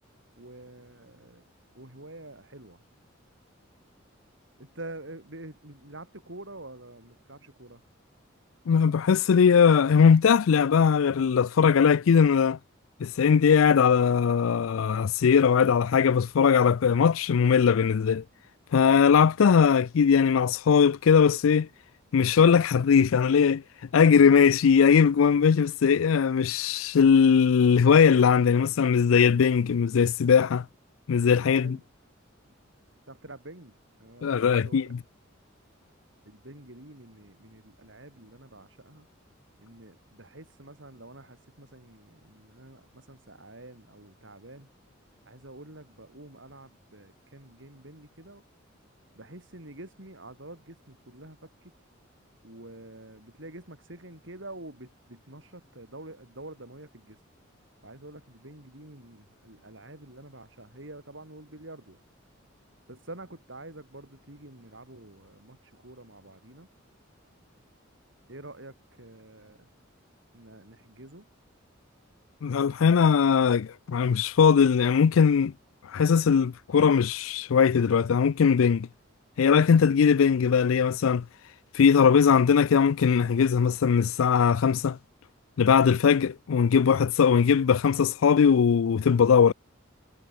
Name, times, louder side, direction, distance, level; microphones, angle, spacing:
voice 1, 0.4-2.8 4.6-7.8 31.5-31.8 33.1-34.9 36.2-39.1 39.6-44.7 45.2-48.4 49.1-51.7 52.4-57.2 57.8-62.0 62.9-66.7 68.3-69.7 70.3-71.2, right 2 dB, 65° right, 4.8 m, -47 dB
voice 2, 8.7-12.6 13.0-18.2 18.7-21.7 22.1-23.6 23.9-30.6 31.1-31.8 34.2-35.0 72.4-75.5 75.9-78.9 79.4-81.2 81.7-85.0 85.6-89.5, left 6 dB, 85° left, 0.4 m, -20 dB
head